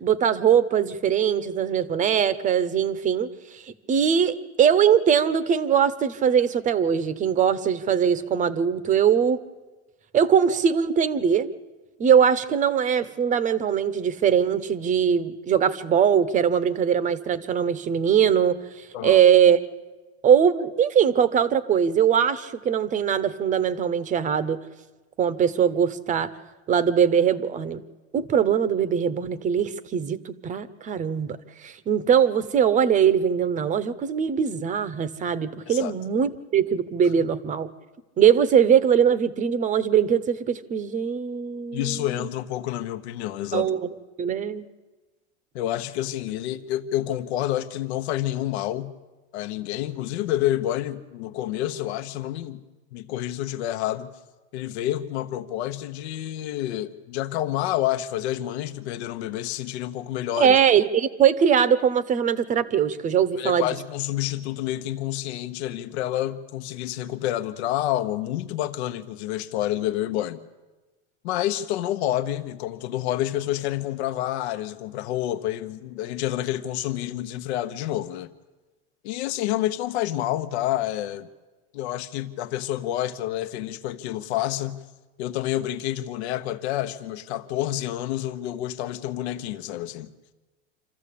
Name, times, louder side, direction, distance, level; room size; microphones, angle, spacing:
voice 1, 0.0-3.6 3.9-9.4 10.1-11.5 12.0-18.6 19.0-19.6 20.2-24.6 25.2-26.3 26.7-27.8 28.1-37.7 38.2-42.3 43.5-43.8 44.2-44.7 60.4-63.7, right 8 dB, 20° right, 0.8 m, -21 dB
voice 2, 41.7-43.7 45.5-48.9 49.3-52.6 52.9-54.2 54.5-60.6 63.4-70.4 71.2-78.3 79.0-81.3 81.7-84.8 85.2-90.1, left 13 dB, 70° left, 1.1 m, -28 dB
26.5 x 14.0 x 8.5 m
supercardioid pair, 145°, 34 cm